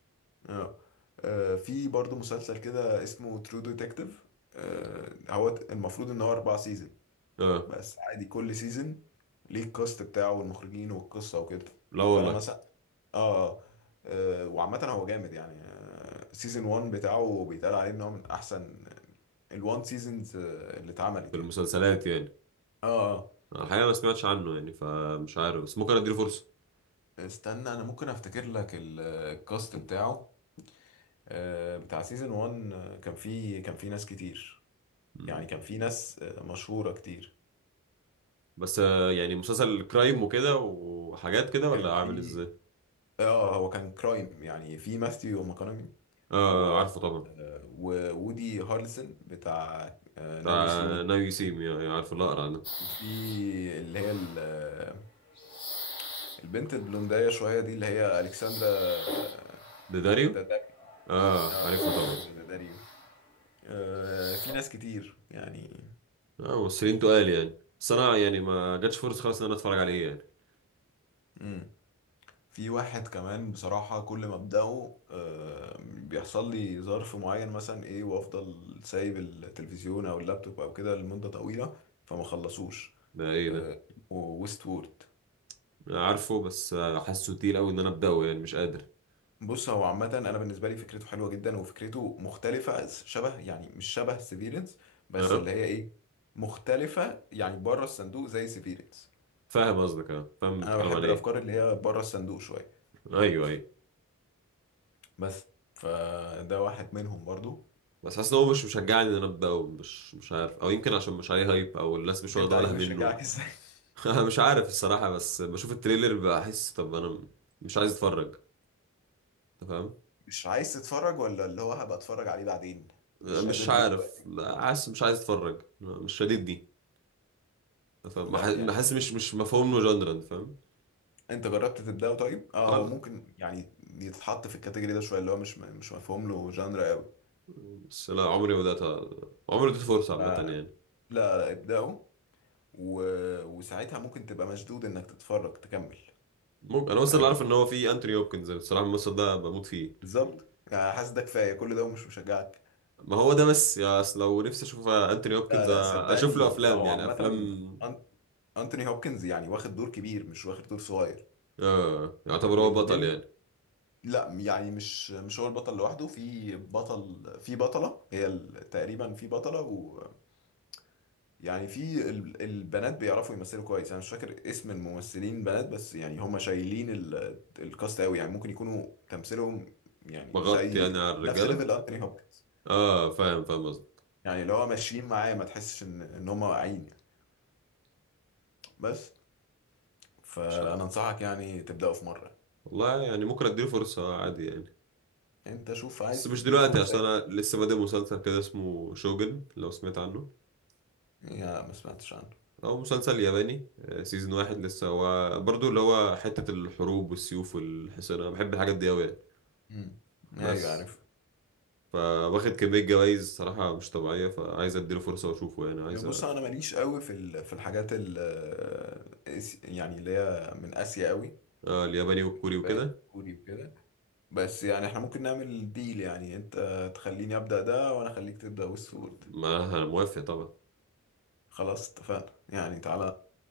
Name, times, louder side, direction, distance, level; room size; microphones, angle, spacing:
voice 1, 1.2-4.2 4.5-6.9 7.7-9.0 9.5-11.6 12.2-12.6 13.1-13.6 14.0-18.9 19.5-21.5 22.8-23.2 27.2-30.2 30.6-30.7 31.3-34.6 35.3-37.3 41.7-42.4 43.2-45.9 46.5-46.8 47.3-49.9 50.2-51.0 51.4-51.5 52.9-55.0 56.4-59.6 60.3-60.6 61.5-61.7 62.0-62.8 63.6-65.9 71.4-71.7 72.5-81.8 82.1-82.9 83.5-83.7 84.1-84.9 89.4-94.7 95.1-95.8 96.4-99.0 100.6-102.6 105.2-105.4 105.8-107.6 112.4-113.8 120.3-122.9 123.3-124.1 128.3-128.7 131.3-137.1 140.2-140.5 141.1-142.0 142.8-146.0 147.1-147.2 150.0-152.5 155.5-157.5 157.8-158.0 158.6-161.2 162.6-163.1 164.0-170.1 171.4-179.7 180.0-180.9 181.2-182.2 184.2-186.9 188.8-189.1 190.3-192.3 195.5-197.0 201.2-202.3 209.7-209.9 210.3-210.9 215.9-221.3 222.6-222.8 223.1-223.7 224.3-229.1 231.5-233.1, left 5 dB, 85° left, 0.4 m, -33 dB
voice 2, 11.9-12.3 21.3-22.3 23.6-26.4 35.2-35.5 38.6-42.5 46.3-47.2 50.4-52.6 59.9-60.4 61.1-62.2 66.4-67.5 67.8-70.2 83.1-83.6 85.9-88.8 95.2-95.4 99.5-101.2 103.1-103.6 108.0-113.1 114.0-117.2 117.6-118.3 119.6-119.9 123.2-124.0 124.3-126.6 128.2-130.5 132.7-132.9 137.6-139.1 139.5-140.7 146.6-149.9 153.1-157.8 161.6-163.2 180.3-181.6 182.7-183.8 192.7-194.6 196.1-200.2 202.6-209.1 210.4-210.7 211.9-216.2 221.7-222.9 229.3-230.5, right 5 dB, 60° right, 0.3 m, -27 dB
sound 1, 52.6-53.4 53.9-54.6 55.3-57.5 58.1-60.1 60.8-63.2 64.0-64.5, left 2 dB, 25° left, 0.7 m, -38 dB
2.2 x 2.0 x 3.3 m
head